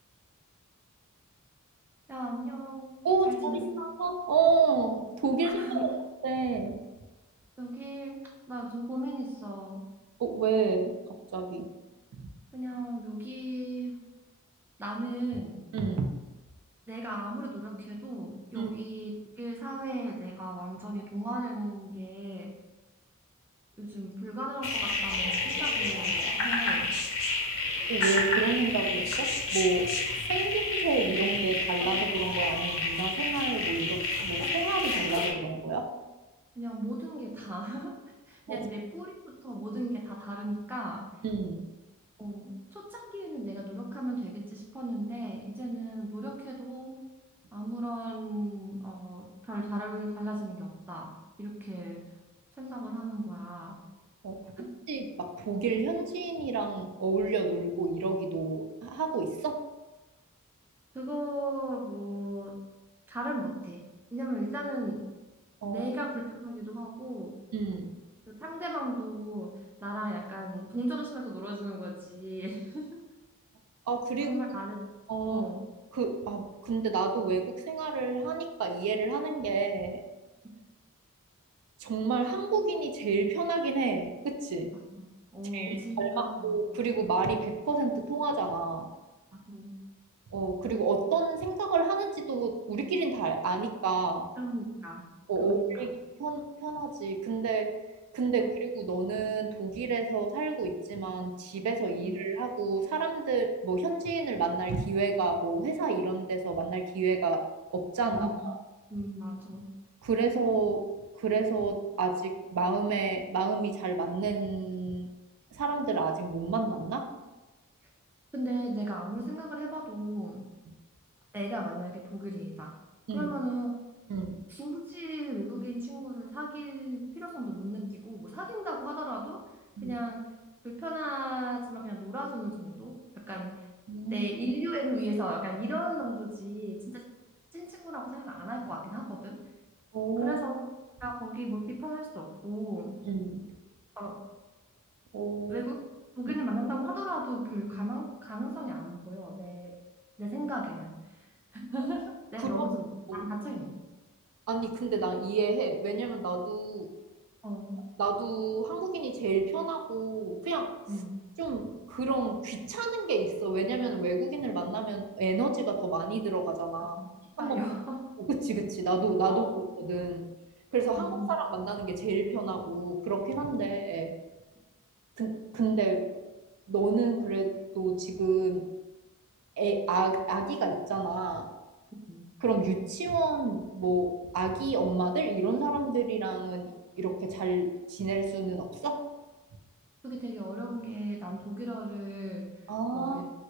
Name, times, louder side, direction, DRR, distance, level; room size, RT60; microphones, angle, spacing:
voice 1, 2.1-2.9 3.3-3.9 5.4-5.8 7.6-8.2 8.5-9.8 12.5-14.0 14.8-15.6 16.9-22.5 23.8-26.9 36.6-37.9 38.3-41.1 42.2-46.9 47.5-51.1 51.4-52.1 52.6-53.8 54.6-54.7 60.9-62.6 63.1-65.0 65.6-67.4 68.3-69.5 69.8-73.0 74.2-74.8 75.3-75.6 85.3-86.6 89.3-89.7 94.4-95.1 95.4-95.9 102.0-102.1 108.1-108.4 108.9-109.7 118.3-120.4 121.3-122.7 123.1-123.7 124.5-129.4 129.8-130.2 130.6-133.6 134.1-137.0 137.5-139.3 140.2-140.6 141.0-142.9 144.0-144.2 145.5-145.7 146.2-149.8 150.2-150.9 151.5-153.7 157.4-157.8 160.9-161.1 166.8-167.1 167.4-168.0 169.3-169.5 170.9-171.3 182.1-182.2 190.0-192.5 192.9-193.2, right 1 dB, 10° right, -1 dB, 0.4 m, -36 dB
voice 2, 3.0-3.7 4.0-5.9 6.2-6.8 10.2-11.0 11.3-11.7 12.1-12.3 15.7-16.1 18.6-18.7 27.9-29.9 30.3-35.9 38.5-38.7 41.2-41.7 54.2-54.4 54.9-59.6 65.6-65.8 67.5-67.9 73.9-74.4 75.1-75.4 75.9-80.0 81.8-84.7 85.5-88.9 90.3-94.3 95.3-95.9 96.2-97.7 98.1-107.5 107.7-108.6 110.0-110.9 111.2-115.1 115.5-117.1 123.1-123.3 124.1-124.5 129.8-130.0 133.9-134.3 139.9-140.4 143.1-143.4 145.1-145.6 146.2-146.3 152.4-152.7 153.1-153.2 154.5-156.9 158.0-160.7 161.4-166.9 167.4-167.6 168.2-170.3 170.7-174.1 175.2-176.0 176.7-178.6 179.6-181.5 182.4-186.7 187.0-189.0 192.7-193.2, right 4 dB, 80° right, 6 dB, 0.3 m, -30 dB
sound 1, 24.6-35.3, left 3 dB, 65° left, 0.5 m, -30 dB
3.3 x 2.3 x 2.9 m, 1.1 s
head